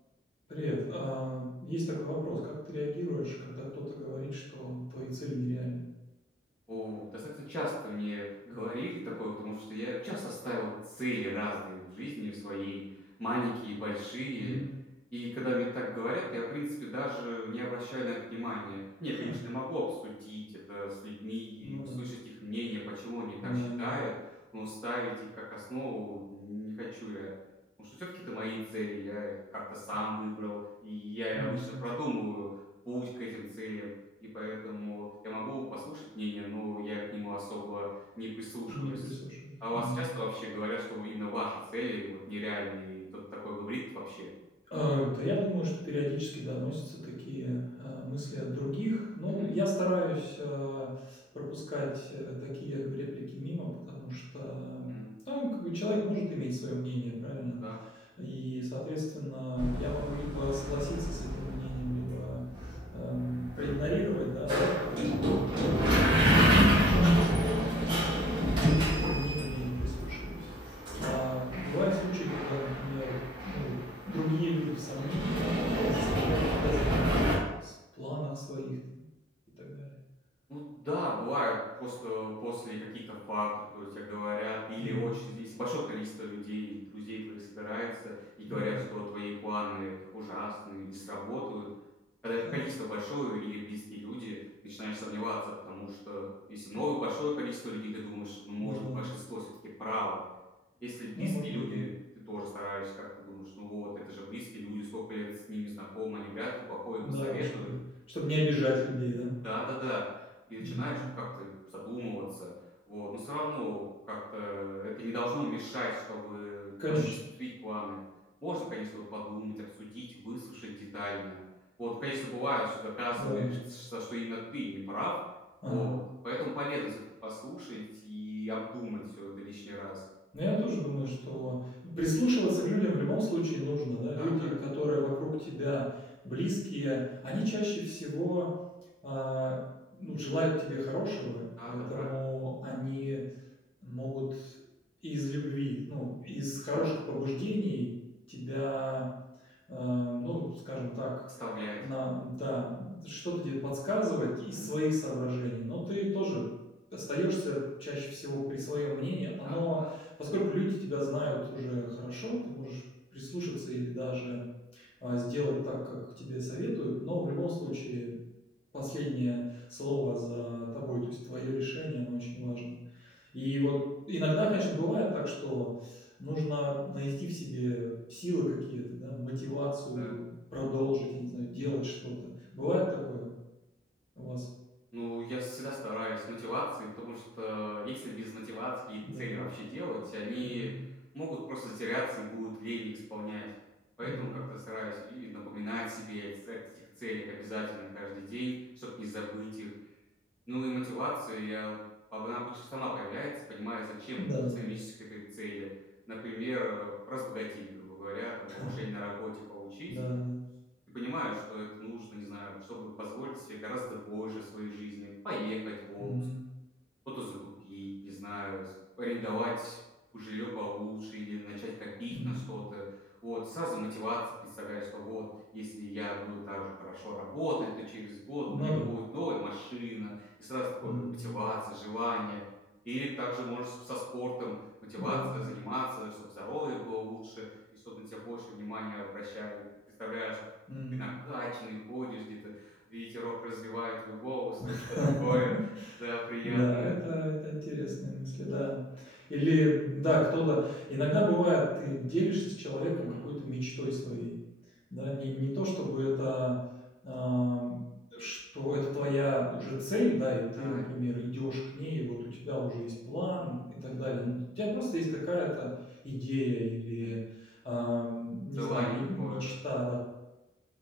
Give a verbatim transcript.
Привет. А, есть такой вопрос. Как ты реагируешь, когда кто-то говорит, что твои цели нереальны? О, достаточно часто мне говорили такое, потому что я часто ставил цели разные в жизни в своей, маленькие и большие. Мгм. И когда мне так говорят, я, в принципе, даже не обращаю на это внимания. Не, конечно, я могу обсудить это с людьми и Ну да. услышать их мнение, почему они так считают, Да-да-да. но ставить их как основу не хочу я. Потому что всё-таки это мои цели, я их как-то сам выбрал, и я обычно Мгм. продумываю путь к этим целям. И поэтому я могу послушать мнение, но я к нему особо не Не прислушиваюсь. прислушиваюсь. А у вас Мгм. часто вообще говорят, что именно ваши цели вот нереальные? Кто-то такое говорит вообще? А, да я думаю, что периодически доносятся такие, а, мысли от других. Ну, Мгм. я стараюсь, а, пропускать, э, такие реплики мимо, потому что, Мгм. ну, как бы человек может иметь свое мнение, правильно? Да. И, соответственно, я могу либо согласиться с этим мнением, либо, эм, проигнорировать, да, к мнению я не прислушиваюсь. А бывают случаи, когда, например, ну, другие люди в сомнениях, заставляют тебя задуматься о планах своих там и так далее. Ну да, бывает просто после каких-то фактов, которые тебе говорят, или Мгм. очень если большое количество людей, друзей твоих собирается и говорят, Да. что твои планы ужасные, не сработают. Когда их Да. количество большое или близкие люди, начинаешь сомневаться, потому что если много большое количество людей, ты думаешь, ну, может, Да-да-да. большинство всё-таки право. Если Ну, близкие может быть, да. люди, ты тоже стараешься, как-то думаешь: "Ну вот, это же близкие люди, сколько лет с ними знаком, они вряд ли плохое Да, посоветуют". чтобы чтобы не обижать людей, да? Да-да-да. И начинаешь Мгм. как-то задумываться. Вот. Но всё равно как-то это не должно мешать, чтобы Конечно. осуществить планы. Можно, конечно, вот подумать, обсудить, выслушать детально. Вот, конечно, бывает, что доказываешь, Да. ш что именно ты не прав. Ага. Вот. Поэтому полезно всё-таки послушать и обдумать всё это лишний раз. Ну, я тоже думаю, что прислушиваться к людям в любом случае нужно, да. Люди, Да-да. которые вокруг тебя близкие, они чаще всего, а, ну, желают тебе хорошего, Да-да, правильно. поэтому они могут из любви, ну, из хороших побуждений тебя, а, ну, скажем так, Вставлять. на да, что-то тебе подсказывать из Мгм. своих соображений, но ты тоже остаешься чаще всего при своем мнении. Оно, Да-да-да. поскольку люди тебя знают уже хорошо, ты можешь прислушаться или даже, а, сделать так, как тебе советуют, но в любом случае последнее слово за тобой, то есть твое решение, оно очень важно. И вот иногда, конечно, бывает так, что нужно найти в себе силы какие-то, да, Да. мотивацию продолжить, я не знаю, делать что-то. Бывает такое у вас? Ну, я всегда стараюсь мотивации, потому что если без мотивации какие-то цели Да. вообще делать, они Мгм. могут просто затеряться и будет лень их исполнять. Поэтому Мгм. как-то стараюсь и напоминать себе о ц этих целях обязательно каждый день, чтоб не забыть их. Ну и мотивация, я она обычно сама появляется, понимая, зачем ты Да-да-да. стремишься к этой цели. Например, э, разбогатеть, грубо говоря, там повышение на работе получить. Да-да-да. Ты понимаешь, что это нужно, не знаю, чтобы позволить себе гораздо больше в своей жизни: поехать в отпуск, Мгм. что-то закупить, не знаю, с арендовать жилье получше или начать копить на Мгм. что-то. Вот. Сразу мотивация представляешь, что вот если я буду так же хорошо работать, то через год у Ну меня да. будет новая машина. И сразу такое Мгм. мотивация, желание. Или также можешь со спортом мотивация Да-да-да. заниматься, чтобы здоровье было лучше и чтобы на тебя больше внимания обращали. Представляешь, как ты Мгм. накачанный ходишь, где-то ветерок развевает твой голос, вот что такое, да, Да, приятное. это это интересные мысли, да. Или, да, кто-то иногда бывает, ты делишься с человеком Мгм. какой-то мечтой своей. Да, не не то чтобы это, ам, что это твоя уже цель, да, и ты, Да. например, идешь к ней, и вот у тебя уже есть план и так далее. Но у тебя просто есть какая-то идея или, Мгм. ам, не знаю, Желание ме такое. мечта, да.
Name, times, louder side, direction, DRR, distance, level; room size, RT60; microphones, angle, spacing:
voice 1, 0.5-5.8 14.4-14.7 19.2-19.3 21.6-22.0 23.4-23.9 31.3-31.8 38.7-40.1 44.7-54.9 55.2-57.6 58.2-62.4 62.9-64.8 65.1-65.5 65.9-67.7 68.2-68.6 68.9-70.7 71.0-73.2 73.4-73.8 74.0-79.0 79.6-80.0 84.8-85.1 88.5-88.8 98.6-99.0 101.1-101.8 107.0-107.7 108.1-109.3 110.6-111.2 116.8-117.1 123.2-123.6 125.6-125.9 130.3-135.8 136.2-138.5 139.0-139.6 139.9-143.2 143.8-144.5 145.0-147.9 148.3-149.0 149.7-151.3 151.8-156.4 156.9-162.8 163.1-164.4 164.7-168.1 168.7-172.7 173.0-173.8 174.1-182.1 182.5-183.3 184.2-184.4 189.0-189.4 190.4-190.8 194.0-194.4 204.2-204.6 208.5-208.7 209.9-210.4 216.0-216.4 222.1-222.4 228.5-228.9 230.8-231.3 235.0-235.5 240.7-241.1 244.6-245.6 246.4-254.3 254.9-256.5 257.0-257.8 258.1-265.7 266.0-267.2 267.6-270.0, equal, 30° left, -6 dB, 1.2 m, -33 dB
voice 2, 6.7-14.6 15.1-20.4 20.7-27.3 27.8-32.6 32.8-33.9 34.2-37.9 38.2-39.1 39.6-44.3 49.3-49.5 54.9-55.1 57.6-57.8 76.2-76.4 80.5-91.7 92.2-99.5 99.8-100.2 100.8-101.9 102.3-107.7 109.4-110.1 110.5-112.5 112.9-117.1 117.4-118.0 118.4-121.4 121.8-125.2 125.6-126.0 126.2-130.0 134.2-134.6 141.6-142.1 146.7-146.9 151.4-151.8 154.5-154.7 159.4-159.9 167.7-167.8 179.9-180.1 184.9-190.7 191.1-193.5 194.0-196.6 197.0-199.7 200.5-201.8 202.1-204.2 204.6-205.7 206.1-210.0 210.9-216.1 217.1-219.8 220.1-222.8 223.2-225.3 225.5-232.4 232.8-234.5 234.9-237.4 237.8-239.6 240.0-240.4 240.9-244.7 245.2-245.5 246.0-247.0 253.1-253.2 260.6-260.8 263.9-264.0 266.9-267.2 268.6-269.5, left 1 dB, 5° left, -11 dB, 0.9 m, -38 dB
sound 1, 59.6-77.4, equal, 25° right, 0.8 m, -29 dB
6.5 x 2.5 x 2.5 m, 0.98 s
head